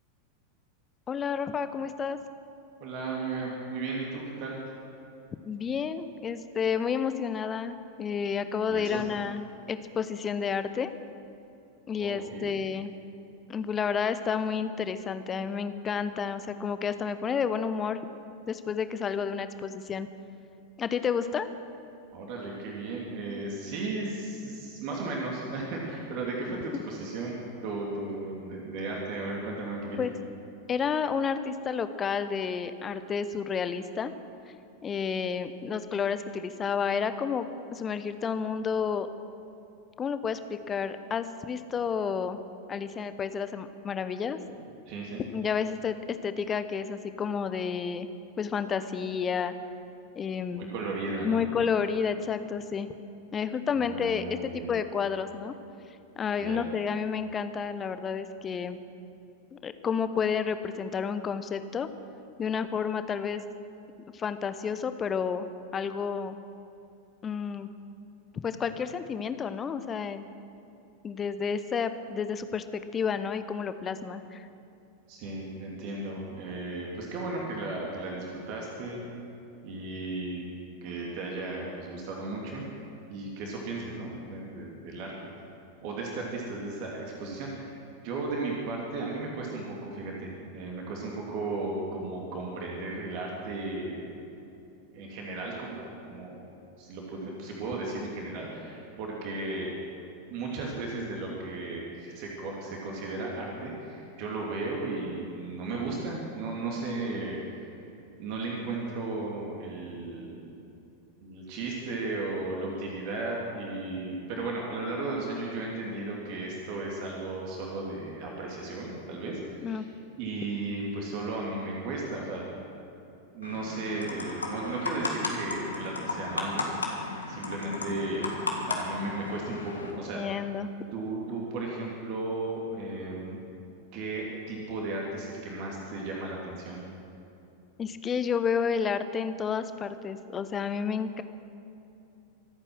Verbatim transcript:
Hola Rafa, ¿cómo estás? Hola amiga, muy bien, ¿y tú qué tal? Bien, este, muy emocionada. Eh, acabo ¿Y de ir a eso? una exposición de arte y Oh, ok. este, pues, la verdad está muy interesante. A mí me encanta, o sea, como que hasta me pone de buen humor después de que salgo de una exposición. ¿A ti te gusta? Órale, qué bien. Eh, sí, es, es más o menos. Pero ¿de qué fue tu exposición, tu, tu de, de arte? A ver, cuéntame un poquito. Pues era un artista local de arte surrealista. Eh, los colores que utilizaba era como sumergirte a un mundo. ¿Cómo lo puedo explicar? ¿Has visto Alicia en el País de las Am- Maravillas? Sí, sí. Ya ves esta estética que es así como de, pues, fantasía, em, Muy colorida, muy ¿no? colorida, exacto, sí. Eh, justamente este tipo de Mm, cuadros, ¿no? Ay, no ya. sé, a mí me encanta, la verdad es que eh, cómo puede representar un concepto de una forma tal vez fantasioso, pero algo, mm, pues cualquier sentimiento, ¿no? O sea, desde esa, desde su perspectiva, ¿no? Y cómo lo plasma. Sí, entiendo. Eh, pues qué bueno que la, que la disfrutaste y que te haya pues gustado mucho y que eso pienses, ¿no? De- de- del arte o de este artista, de esa exposición. Yo de mi parte, a mí me cuesta un poco, fíjate, eh, me cuesta un poco como comprender el arte en general, como, como si lo puedo, si puedo decir en general, porque muchas veces de lo que se, co- se considera arte, yo lo veo y no me gusta, no, no sé, no le encuentro el, el chiste o la utilidad y, pero bueno, a lo largo de los años yo he entendido que esto es algo solo de apreciación, tal vez, Mm, y pues solo a mí me cuesta, o sea, no sé, no, no quiero decir que, que el arte sea malo, simplemente a mí me, me cuesta un poco. O sea, entiendo. tú, tú, por ejemplo, em, ¿qué tipo de arte es el que más te llama la atención? Es que yo veo el arte en todas partes. O sea, a mí me encanta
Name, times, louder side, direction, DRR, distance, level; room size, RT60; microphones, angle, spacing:
voice 1, 1.1-2.2 5.5-10.9 11.9-12.9 13.5-18.0 18.5-20.1 20.8-21.5 26.5-26.6 30.0-30.1 30.7-34.1 34.8-39.1 40.0-42.4 42.7-44.4 45.3-48.1 48.4-49.5 50.2-50.7 51.2-52.9 53.3-55.5 56.2-58.8 59.5-61.9 62.4-63.4 64.1-65.5 65.7-66.4 67.2-67.7 68.4-70.3 71.0-72.7 72.9-74.5 119.6-119.9 130.1-130.7 137.8-141.2, left 6 dB, 20° left, 11 dB, 0.9 m, -30 dB
voice 2, 2.8-4.6 8.7-9.0 12.0-12.5 22.1-27.4 27.6-30.0 44.9-45.2 50.5-51.5 53.7-54.8 56.4-56.6 75.1-79.0 79.6-80.5 80.8-82.6 83.1-85.1 85.8-87.7 88.0-94.2 94.9-96.5 96.8-99.8 100.3-107.7 108.2-110.4 111.2-119.8 120.2-122.5 123.3-126.7 127.3-130.2 130.9-133.4 133.9-136.8, right 2 dB, 45° right, -2 dB, 2.8 m, -35 dB
sound 1, 123.4-129.9, left 3 dB, 75° left, 1.8 m, -34 dB
25.0 x 9.0 x 6.3 m, 2.8 s
figure-of-eight pair, 90°, 0 cm